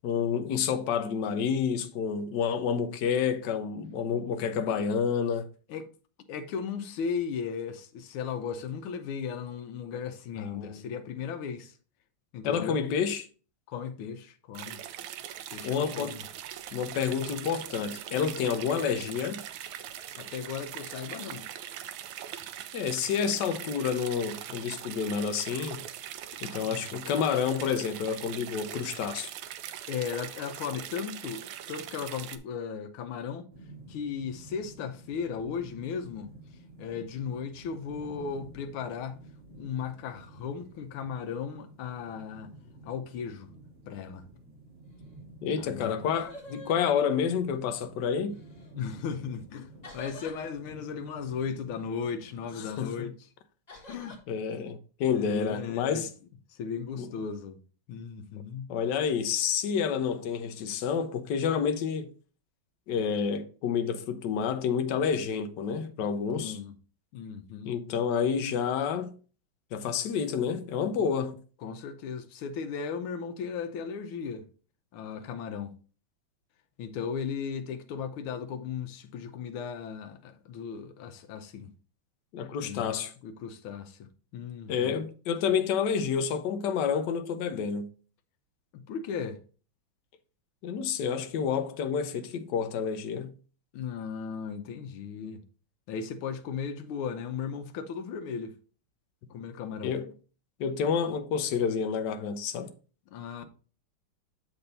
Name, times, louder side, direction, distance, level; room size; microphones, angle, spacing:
voice 1, 0.0-5.5 10.4-10.8 12.4-13.3 15.6-16.1 16.7-19.4 22.7-25.9 26.4-29.3 45.4-48.4 52.6-53.1 54.3-56.1 57.0-57.1 58.7-62.1 62.9-66.6 67.6-69.2 69.7-71.3 82.3-83.1 84.7-87.9 90.6-93.3 99.8-100.1 100.6-102.7, left 7 dB, 65° left, 1.2 m, -29 dB
voice 2, 6.3-11.7 12.3-12.8 13.7-14.8 15.5-16.3 20.2-21.5 26.7-27.0 29.9-33.5 33.9-36.3 36.8-39.2 39.5-42.5 42.8-43.5 43.9-44.2 45.6-45.9 48.8-53.1 53.9-54.2 55.1-56.1 56.5-57.6 57.9-58.7 66.3-66.7 67.1-67.7 71.6-74.5 74.9-75.8 76.8-81.7 82.6-82.9 83.2-84.1 84.3-85.0 88.9-89.4 93.7-95.4 95.9-98.5 99.3-99.9 103.1-103.4, left 6 dB, 85° left, 1.6 m, -36 dB
sound 1, 14.5-32.4, right 11 dB, 75° right, 1.3 m, -41 dB
sound 2, 33.5-52.7, right 2 dB, 30° right, 2.1 m, -51 dB
sound 3, 45.4-45.5 45.8-47.6 48.3-48.7 49.8-50.4 53.7-54.2, left 1 dB, 30° left, 0.7 m, -48 dB
7.2 x 4.4 x 3.9 m
omnidirectional pair, 2.3 m